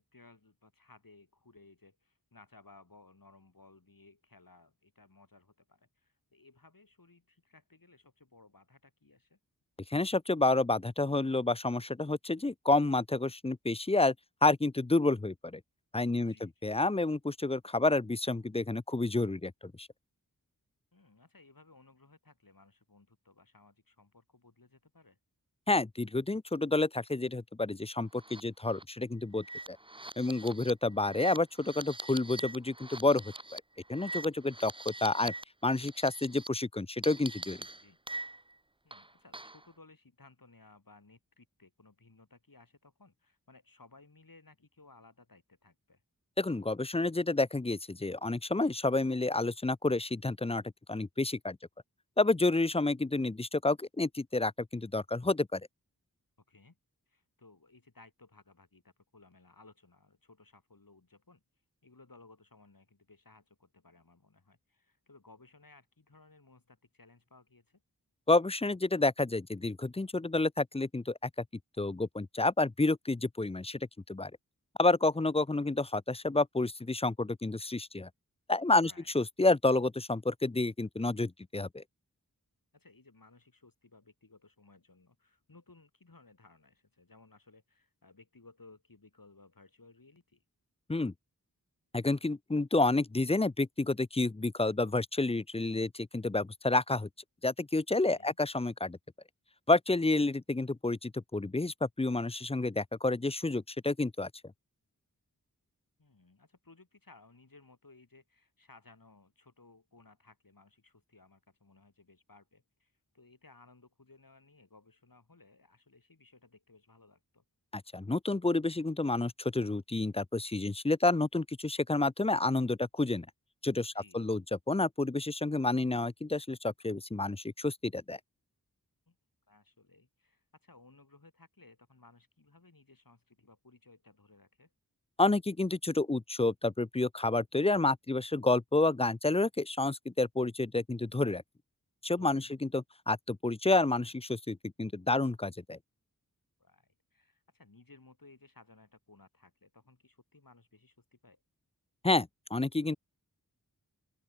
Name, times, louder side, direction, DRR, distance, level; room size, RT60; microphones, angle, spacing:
voice 1, 0.0-9.4 16.2-16.7 20.9-25.2 30.5-30.8 37.8-38.0 38.8-46.0 56.5-56.8 57.1-61.4 61.8-67.8 78.8-79.1 82.7-90.4 98.1-98.4 106.0-117.4 123.9-124.4 129.1-129.2 129.5-134.7 142.2-142.5 146.6-151.4, left 3 dB, 65° left, 5.3 m, -60 dB
voice 2, 9.9-14.1 14.4-15.6 15.9-19.9 25.7-29.8 30.2-33.2 33.5-33.6 33.9-35.3 35.6-37.6 46.4-50.6 50.9-51.6 52.2-55.6 68.3-71.3 71.8-73.8 74.1-74.3 74.8-78.1 78.5-81.8 90.9-91.1 91.9-97.1 97.4-99.0 99.7-104.3 117.7-123.3 123.6-124.4 124.7-128.2 135.2-141.4 142.0-145.8 152.0-153.0, left 2 dB, 15° left, 0.5 m, -29 dB
sound 1, 28.2-28.4 28.7-28.8 29.4-35.4 35.7-36.5 37.0-38.5 38.9-39.7, right 2 dB, 15° right, 0.8 m, -42 dB
open air
wide cardioid pair, 45°, 36 cm